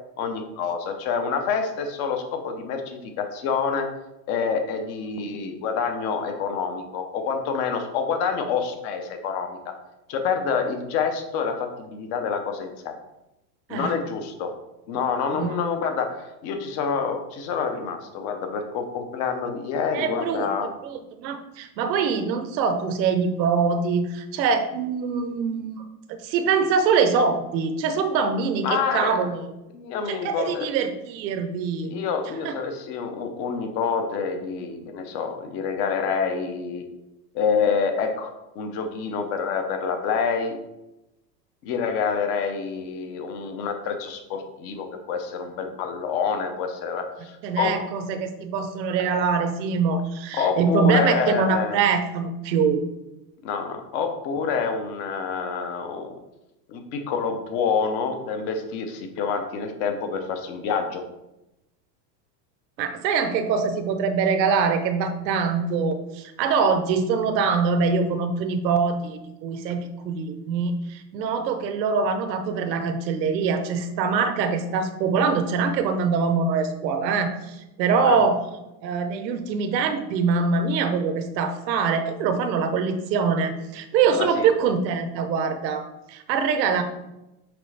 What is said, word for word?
ogni cosa, cioè una festa è solo scopo di mercificazione e, e di guadagno economico, o quantomeno o guadagno o spesa economica, cioè perde il gesto e la fattibilità della cosa in sé. Non è giusto. No, no, no, no, guarda, io ci sono, ci sono rimasto, guarda, per il compleanno di ieri, È brutto, è guarda. brutto, ma, ma poi non so, tu sei nipoti, cioè mm, si pensa solo ai soldi, cioè sono bambini, che Ma cavoli, io mi cercate di nipote, divertirvi. io, io se avessi un, un nipote, gli, che ne so, gli regalerei, eh, ecco, un giochino per, per la Play, gli regalerei un, un attrezzo sportivo che può essere un bel pallone, può essere... Ce n'è o- cose che si possono regalare, Simo. Il problema è che non oppure... apprezzano più. No, no, oppure un, eh, un piccolo buono da investirsi più avanti nel tempo per farsi un viaggio. Ma sai anche cosa si potrebbe regalare che va tanto? Ad oggi sto notando, vabbè, io con otto nipoti, di cui sei piccolini, noto che loro vanno tanto per la cancelleria. C'è sta marca che sta spopolando, c'era anche quando andavamo noi a scuola, eh. Eh, Però eh, negli ultimi tempi, mamma mia, quello che sta a fare, e loro fanno la collezione. Ma io ma sono più sì. contenta, guarda, a regalare.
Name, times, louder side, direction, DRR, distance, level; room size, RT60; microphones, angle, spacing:
voice 1, 0.2-3.9 4.3-9.7 10.1-12.9 13.7-14.5 14.9-20.7 28.6-29.1 29.7-30.7 31.9-36.8 37.3-40.6 41.6-47.7 49.0-49.1 50.3-51.8 53.4-56.2 56.7-61.0 78.0-78.2 84.2-84.5, left 6 dB, 30° left, 6 dB, 0.7 m, -27 dB
voice 2, 19.9-25.9 26.2-29.5 30.1-31.9 32.4-32.5 47.4-52.8 62.8-78.4 78.8-86.8, right 5 dB, 85° right, 7 dB, 1.0 m, -24 dB
6.0 x 4.9 x 3.3 m, 0.93 s
supercardioid pair, 160°, 50 cm